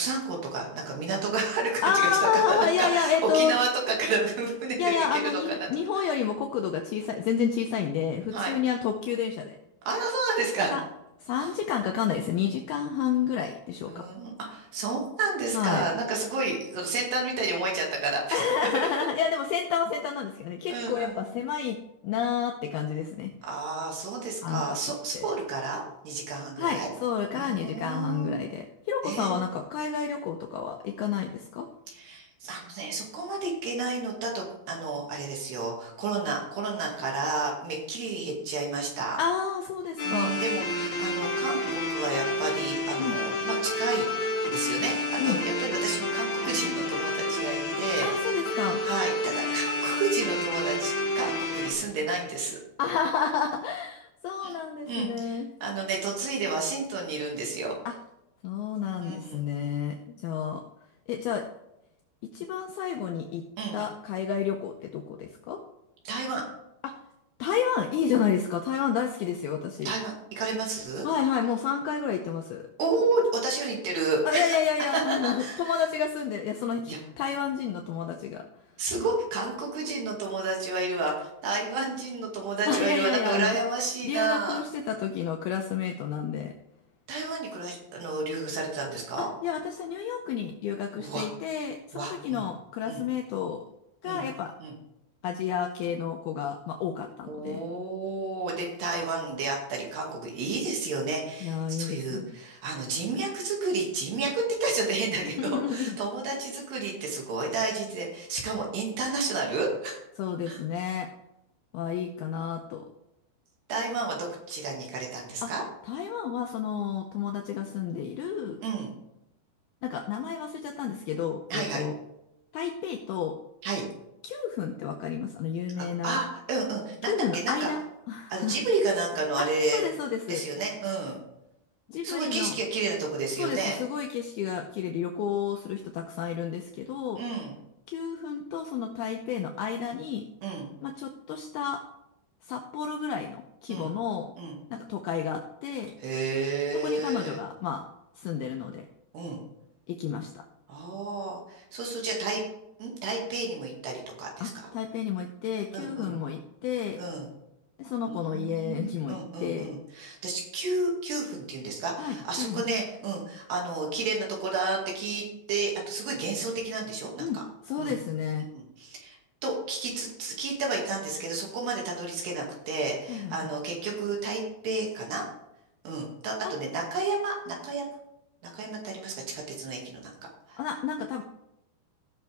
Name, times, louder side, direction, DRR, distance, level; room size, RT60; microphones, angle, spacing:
voice 1, 0.0-5.7 8.3-8.6 9.9-10.8 11.4-11.5 13.9-18.5 20.7-21.3 23.5-26.9 27.3-28.4 29.0-29.4 31.9-39.2 40.0-44.1 44.5-48.1 48.8-52.6 54.4-54.6 54.9-57.8 59.0-59.4 63.6-63.8 66.1-66.4 69.9-71.1 72.8-74.6 75.1-75.7 76.9-77.0 78.8-84.6 87.1-89.3 91.0-91.3 91.9-92.4 92.9-93.0 94.0-94.3 94.6-94.7 97.3-110.0 110.4-110.6 113.7-115.6 118.6-118.9 121.5-121.8 123.6-123.9 125.8-127.7 128.3-129.9 130.3-131.2 132.0-133.8 137.2-137.5 140.4-140.7 143.7-143.9 144.4-144.6 146.0-147.4 149.1-149.4 150.7-152.4 152.8-154.7 155.7-156.2 157.0-157.3 158.1-167.4 167.8-168.0 168.5-169.2 169.4-175.2 175.8-177.9 178.5-180.1 180.5-180.6, right 3 dB, 65° right, -1 dB, 4.1 m, -31 dB
voice 2, 1.8-3.6 4.8-9.6 10.7-10.8 11.2-14.1 15.5-15.9 18.3-21.8 22.0-23.3 24.4-24.8 25.1-25.3 26.6-31.7 39.2-40.3 43.0-43.2 45.2-45.4 48.0-48.8 52.8-55.5 57.9-58.0 58.4-60.6 61.1-61.4 62.3-63.4 63.7-65.6 66.8-66.9 67.4-69.9 71.0-72.6 74.3-78.5 82.7-83.6 84.0-86.5 89.2-93.6 94.0-94.5 95.2-97.6 101.4-102.3 105.2-106.0 110.2-111.1 111.7-112.9 115.4-115.5 115.8-118.6 119.8-122.0 122.5-123.4 124.2-126.2 127.1-127.8 128.1-128.6 129.4-130.4 131.9-132.6 133.4-137.2 137.9-140.3 140.8-141.8 142.4-144.3 144.7-145.9 146.8-147.8 148.2-148.9 149.9-150.4 154.4-157.0 157.8-159.7 162.0-162.7 167.2-167.4 167.6-168.5 173.1-173.5 176.4-176.5 180.6-181.2, left 8 dB, 80° left, 3 dB, 2.4 m, -30 dB
sound 1, 40.0-51.7, left 1 dB, 55° left, 1.3 m, -29 dB
18.0 x 6.0 x 3.5 m, 0.85 s
omnidirectional pair, 5.1 m